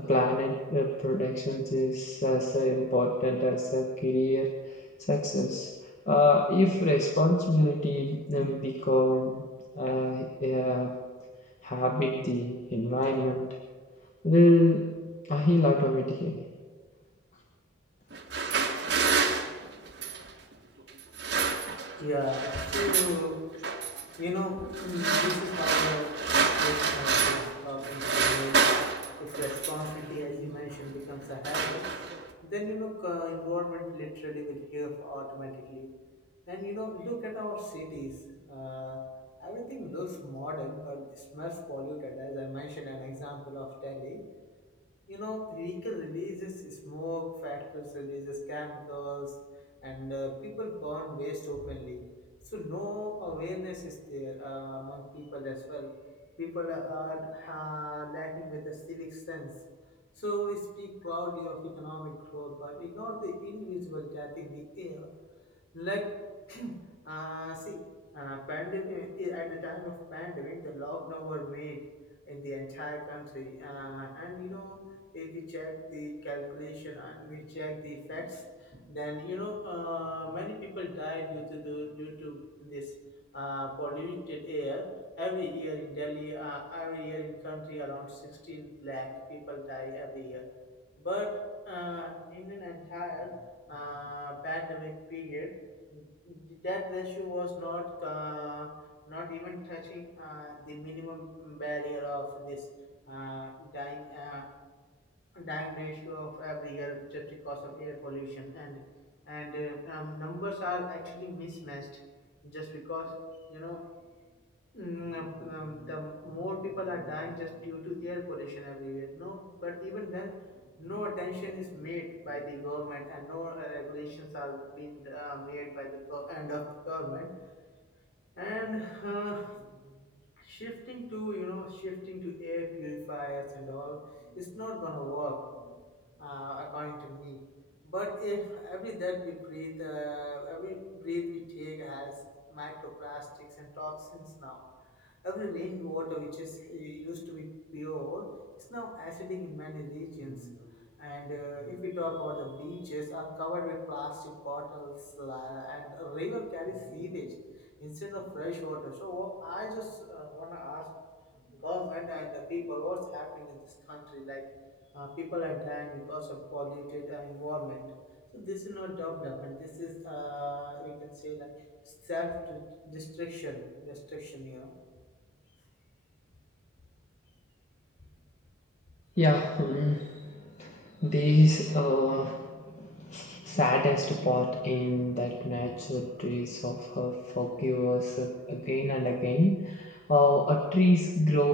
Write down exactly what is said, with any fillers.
Planet uh, protection is as important as a career success. Uh, if responsibility um, become uh, a habit, the environment will uh, heal automatically. Yeah, so you know, mm, this is how the this uh, of if responsibility, as you mentioned, becomes a habit, then you know, uh, environment literally will heal automatically. And you know, look at our cities. Uh, everything looks modern, but smells polluted. As I mentioned, an example of Delhi. You know, vehicle releases smoke, factories releases chemicals, and uh, people burn waste openly. So no awareness is there uh, among people as well. People are uh, lacking with the civic sense. So we speak proudly of economic growth, but ignore the individual death in the air. Like, uh, see, uh, pandemic at the time of pandemic, the lockdown were made in the entire country, uh, and you know, if we check the calculation and we check the effects, then you know, uh, many people died due to the due to this uh, polluted air. Every year in Delhi, uh, every year in country, around sixteen lakh people die every year. But uh, in an entire uh, pandemic period, the death ratio was not uh, not even touching uh, the minimum barrier of this uh, dying uh, dying ratio of every year just because of air pollution. And and uh, um, numbers are actually mismatched just because you know Mm, um, um, the more people are dying just due to air pollution everywhere. No, but even then, no attention is made by the government, and no uh, regulations are being uh, made by the go- end of the government. And uh, shifting to you know shifting to air purifiers and all is not gonna work uh, according to me. But if every that we breathe, uh, every breath we take has microplastics and toxins now. Every rainwater, which is uh, used to be pure, is now acidic in many regions. And uh, if we talk about the beaches, are covered with plastic bottles, la- and a river carries sewage instead of fresh water. So wha- I just uh, want to ask government and the people what's happening in this country. Like uh, people are dying because of polluted uh, environment. So this is not development. This is uh, we can say like self destruction, destruction. You know. Yeah, mm, these uh, saddest part in that nature trees of uh, forgive us again and again. Uh, uh, trees grow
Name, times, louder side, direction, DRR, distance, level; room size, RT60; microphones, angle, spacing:
voice 1, 0.0-9.4 9.7-10.9 11.6-13.6 14.2-14.9 15.2-16.4 179.2-191.5, left 1 dB, 35° left, 2 dB, 1.2 m, -26 dB
sound 1, 18.1-20.3 21.0-22.0 22.3-23.2 23.6-24.0 24.7-27.6 27.8-29.9 30.7-30.9 31.2-32.3, right 4 dB, 60° right, 1.8 m, -28 dB
voice 2, 21.4-23.4 24.1-28.8 29.2-31.8 32.4-35.9 36.5-38.1 38.5-39.0 39.4-44.2 45.1-49.3 49.8-52.0 52.5-55.9 56.4-59.5 60.2-65.1 65.7-66.1 66.5-66.8 67.0-67.8 68.1-71.8 72.3-74.8 75.1-82.9 83.3-84.9 85.2-90.4 91.0-91.3 91.7-93.4 93.7-95.5 95.9-98.7 99.1-102.7 103.1-104.4 105.3-108.8 109.3-111.9 112.4-113.1 113.5-113.8 114.7-127.3 128.4-130.1 130.4-135.7 136.2-137.4 137.8-142.1 142.5-144.6 145.0-147.5 147.7-148.3 148.7-157.3 157.8-160.9 161.3-163.6 163.9-164.4 164.9-167.9 168.3-171.5 172.1-172.6 172.8-174.7, left 1 dB, 55° left, 1 dB, 3.9 m, -38 dB
23.5 x 9.3 x 5.9 m, 1.5 s
head